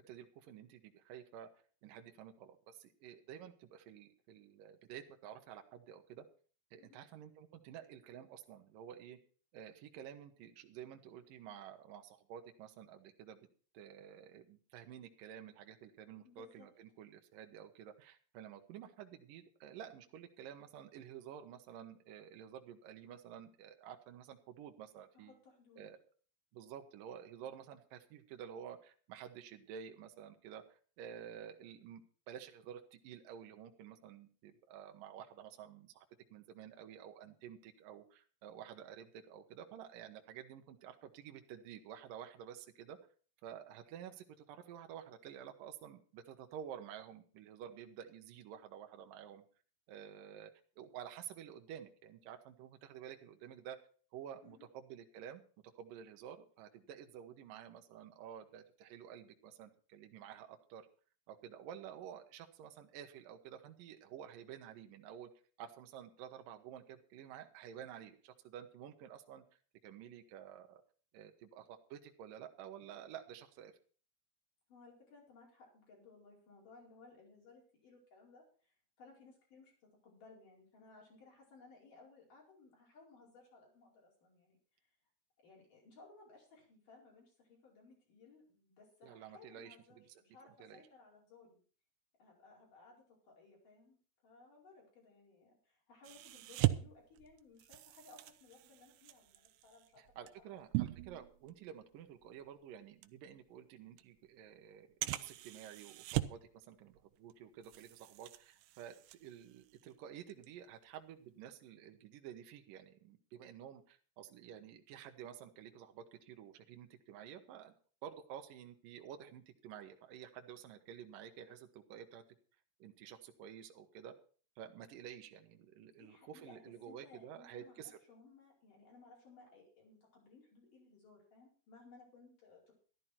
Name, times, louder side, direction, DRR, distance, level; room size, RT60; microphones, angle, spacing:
voice 1, 0.1-1.5 1.8-6.3 6.7-9.2 9.5-13.4 13.7-25.4 25.8-26.0 26.5-36.0 36.3-43.0 43.4-49.4 49.9-53.8 54.1-55.4 55.8-60.9 61.3-65.3 65.6-69.4 69.8-70.8 71.1-73.8 89.0-90.1 90.6-90.8 100.0-117.7 118.0-122.2 122.8-124.1 124.6-128.0, right 9 dB, 65° right, 5 dB, 2.4 m, -51 dB
voice 2, 16.2-16.7 25.1-25.8 54.4-54.7 74.7-84.9 85.4-91.6 92.2-94.0 94.2-100.5 125.8-132.7, left 3 dB, 50° left, -3 dB, 6.2 m, -61 dB
sound 1, 96.0-101.8 102.2-102.4 103.0-103.1 104.0-104.1 105.0-106.5 106.9-107.3 107.6-109.8 110.2-110.5, right 17 dB, 85° right, 2.9 m, -40 dB
13.0 x 12.5 x 4.4 m, 0.41 s
omnidirectional pair, 5.0 m